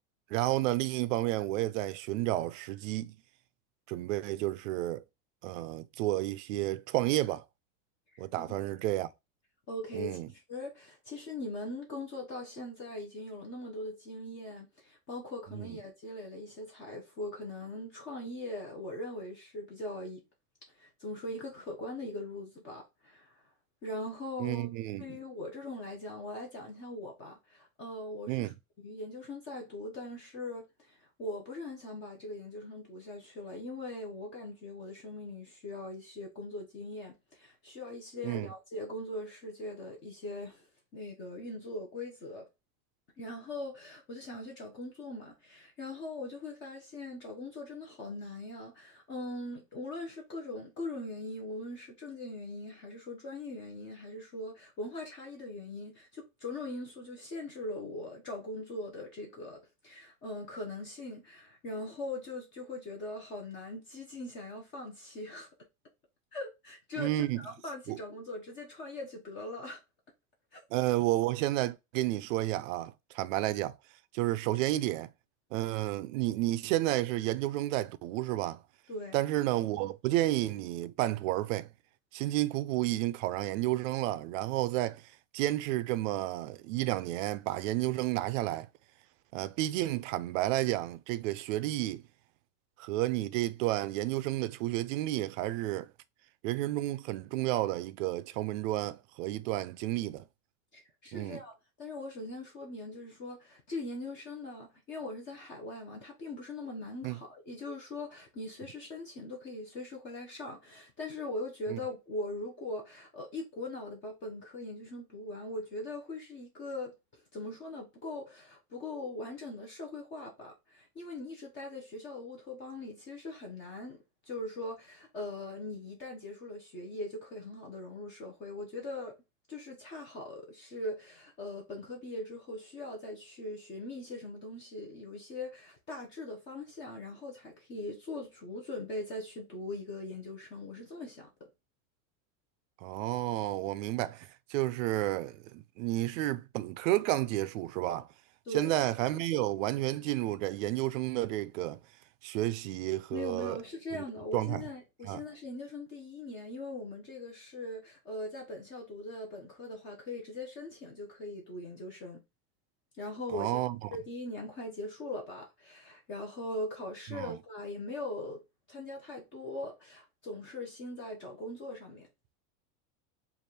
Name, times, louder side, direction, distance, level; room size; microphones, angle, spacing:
voice 1, 0.3-3.2 3.9-5.0 5.4-7.4 8.2-9.1 9.9-10.3 15.5-15.7 24.4-25.2 28.3-28.6 38.2-38.5 67.0-67.4 67.9-68.0 70.7-73.7 74.1-75.1 75.5-78.6 79.1-81.7 82.1-88.7 89.3-92.0 92.8-95.9 96.4-100.3 101.1-101.4 107.0-107.2 111.7-111.8 142.8-148.1 148.5-151.8 152.2-153.6 153.9-154.0 154.3-154.7 155.0-155.2 163.3-163.9 167.1-167.4, right 16 dB, 60° right, 0.5 m, -31 dB
voice 2, 8.1-8.6 9.7-20.2 20.7-23.4 23.8-24.7 25.0-28.5 28.8-40.7 40.9-42.5 43.2-65.5 66.3-69.8 70.5-70.6 78.9-79.3 100.7-101.5 101.8-124.0 124.3-129.2 129.5-141.3 148.5-148.8 153.1-162.2 163.0-163.6 163.9-168.4 168.7-172.1, left 2 dB, 25° left, 0.8 m, -41 dB
3.3 x 2.5 x 4.2 m
supercardioid pair, 165°, 44 cm